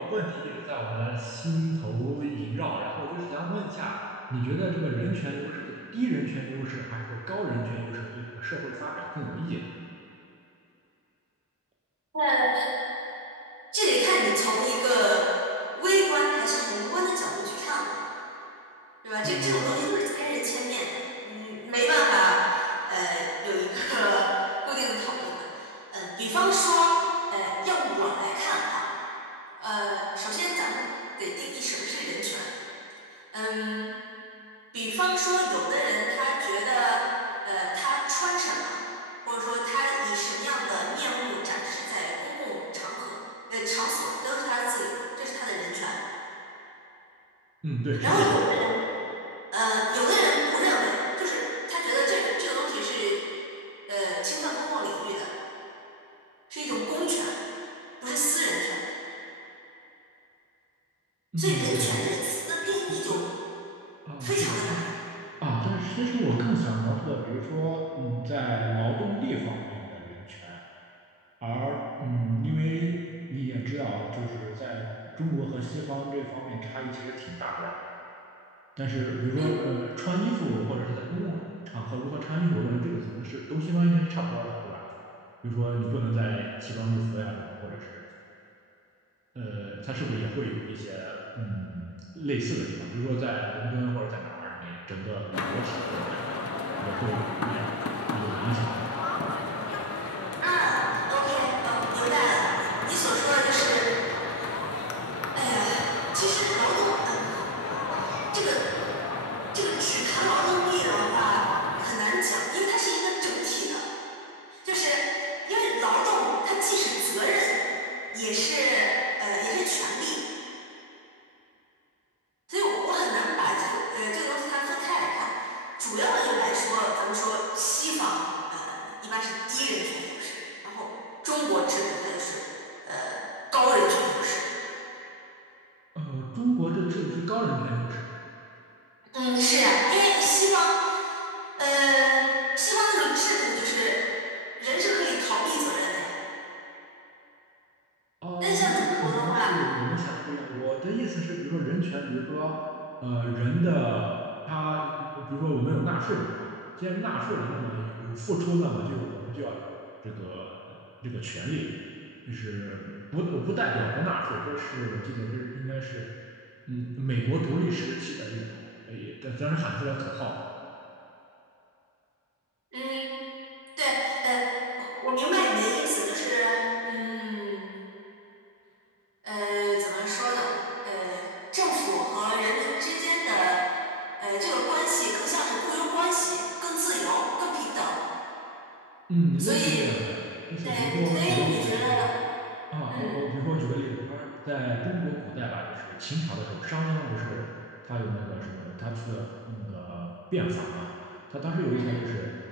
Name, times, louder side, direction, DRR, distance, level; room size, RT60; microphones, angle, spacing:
voice 1, 0.0-9.7 19.2-19.8 47.6-48.5 61.3-62.2 62.6-63.3 64.1-65.0 65.4-70.7 71.4-73.0 73.3-77.9 78.8-84.9 85.4-88.0 89.4-96.4 96.8-97.8 98.1-98.9 135.9-138.1 148.2-152.7 153.0-156.5 156.8-159.8 160.0-161.8 162.3-166.1 166.7-170.4 189.1-190.2 190.5-192.1 192.7-197.5 197.8-202.3, right 2 dB, 30° right, -2 dB, 0.5 m, -31 dB
voice 2, 12.1-12.7 13.7-15.3 15.7-18.0 19.0-27.0 27.3-28.9 29.6-30.9 31.2-32.5 33.3-33.9 34.7-37.1 37.4-38.8 39.3-43.2 43.5-46.0 48.0-48.8 49.5-53.2 53.9-55.3 56.5-57.4 58.0-58.9 61.4-63.2 64.2-64.9 79.4-79.7 100.4-103.9 105.3-107.4 107.9-108.7 109.5-111.5 111.8-113.9 114.5-115.1 115.4-117.6 118.1-120.2 122.5-130.9 131.2-132.5 132.8-133.2 133.5-134.5 139.1-141.2 141.6-144.1 144.6-146.1 148.4-149.6 172.7-173.1 173.8-174.5 174.8-177.7 179.2-180.5 180.8-183.6 184.2-188.0 189.4-189.9 190.6-192.1 192.9-193.2 201.7-202.0, right 1 dB, 75° right, -4 dB, 1.5 m, -26 dB
sound 1, 95.3-111.9, left 3 dB, 75° left, 0.6 m, -32 dB
13.0 x 5.5 x 2.9 m, 2.9 s
head